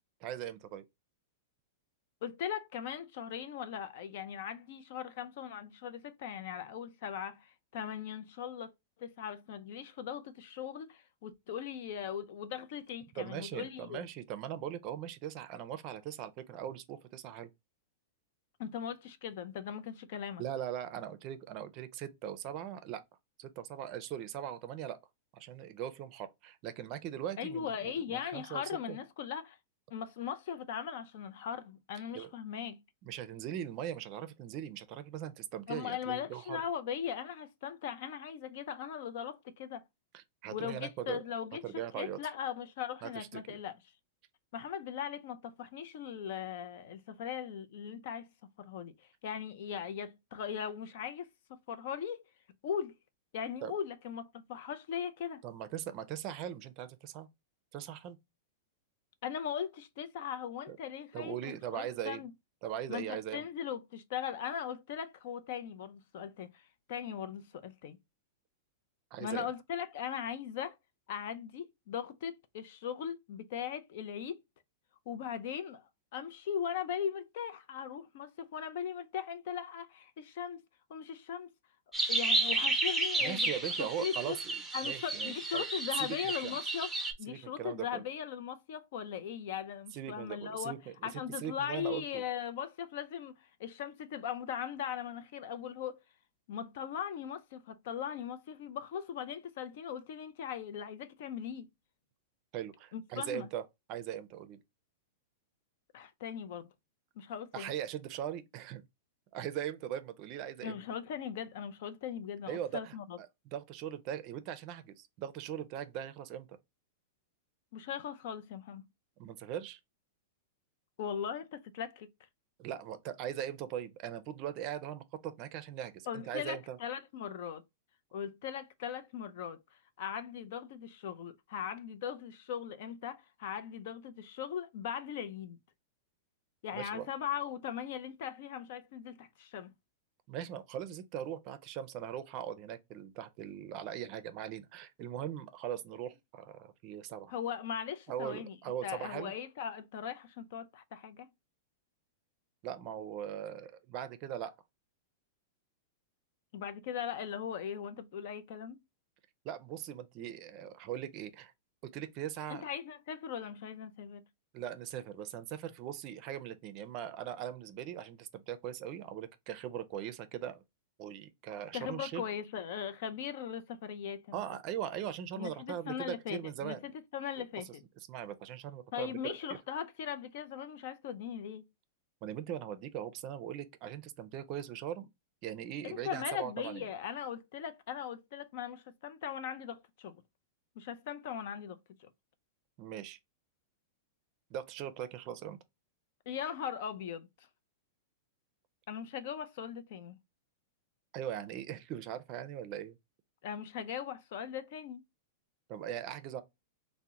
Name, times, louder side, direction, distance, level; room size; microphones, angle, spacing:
voice 1, 0.2-0.8 13.2-17.5 20.4-23.0 23.4-25.0 25.3-28.6 28.9-29.0 32.1-32.3 33.0-36.6 40.1-41.2 41.6-42.2 43.0-43.4 53.6-53.7 55.4-57.3 57.7-58.2 60.7-60.8 61.1-62.2 62.6-63.5 69.1-69.5 83.2-84.4 84.8-85.6 86.0-86.6 87.3-88.0 89.9-92.2 102.5-103.6 103.9-104.6 107.5-108.8 109.3-110.8 112.5-116.6 119.2-119.8 122.6-126.8 136.7-137.1 140.3-147.3 148.1-149.3 152.6-154.5 159.4-161.5 161.8-162.6 164.5-170.6 171.0-172.2 174.3-176.8 178.1-179.6 182.2-185.1 185.4-186.8 192.8-193.2 194.5-195.6 201.1-203.0 205.7-206.4, right 10 dB, 45° right, 0.4 m, -40 dB
voice 2, 2.2-8.7 9.0-14.0 18.6-20.4 27.4-29.6 29.9-32.8 35.7-39.8 40.5-41.6 41.9-43.8 44.5-48.3 48.6-48.9 49.2-52.2 52.6-52.9 53.3-55.4 59.2-62.3 62.9-68.0 69.2-70.7 71.1-74.4 75.1-75.8 76.1-80.6 80.9-81.5 82.1-84.4 84.7-86.9 87.2-90.7 91.0-96.0 96.5-101.7 102.9-103.5 105.9-106.7 107.2-107.7 110.6-113.2 117.7-118.9 121.0-122.1 126.1-127.6 128.1-129.6 130.0-135.6 136.6-139.7 147.3-148.6 148.8-151.3 156.5-158.8 162.5-164.3 171.7-174.4 175.3-177.8 178.9-181.6 185.8-190.2 190.8-192.1 196.3-197.3 198.9-200.2 203.4-205.0, left 8 dB, 65° left, 0.4 m, -39 dB
sound 1, 81.9-87.1, right 2 dB, ahead, 0.6 m, -32 dB
2.7 x 2.1 x 3.5 m
hypercardioid pair, 130°, 0 cm